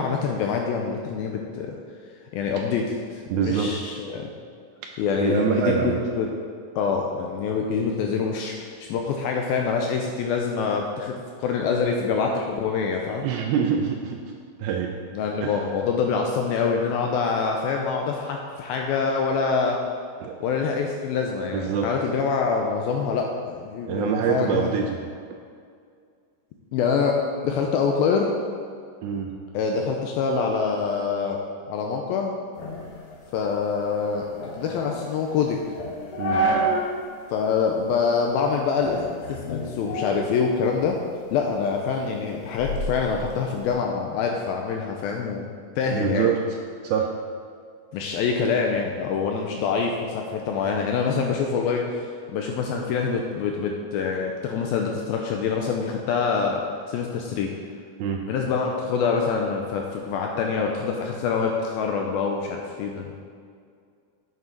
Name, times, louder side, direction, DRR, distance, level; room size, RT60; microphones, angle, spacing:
voice 1, 0.0-1.8 2.3-4.3 5.0-6.3 6.8-13.3 15.1-19.8 20.4-24.7 26.7-27.2 27.4-28.3 29.5-31.4 31.7-32.3 33.3-34.3 34.5-35.7 37.3-41.0 41.3-46.3 47.9-57.5 58.3-63.1, left 5 dB, 85° left, 1 dB, 2.2 m, -25 dB
voice 2, 3.3-3.8 5.2-6.0 13.2-14.2 14.6-14.9 15.4-15.7 20.2-20.3 21.5-21.9 23.9-25.0 29.0-29.3 36.2-36.5 45.9-46.6 46.8-47.1 58.0-58.3, right 7 dB, 80° right, 2 dB, 2.2 m, -25 dB
sound 1, 32.6-37.0 37.4-37.5 38.1-38.5 38.8-40.9 41.3-43.7, right 1 dB, 65° left, 2.2 m, -30 dB
9.5 x 8.2 x 3.9 m, 2.2 s
omnidirectional pair, 4.8 m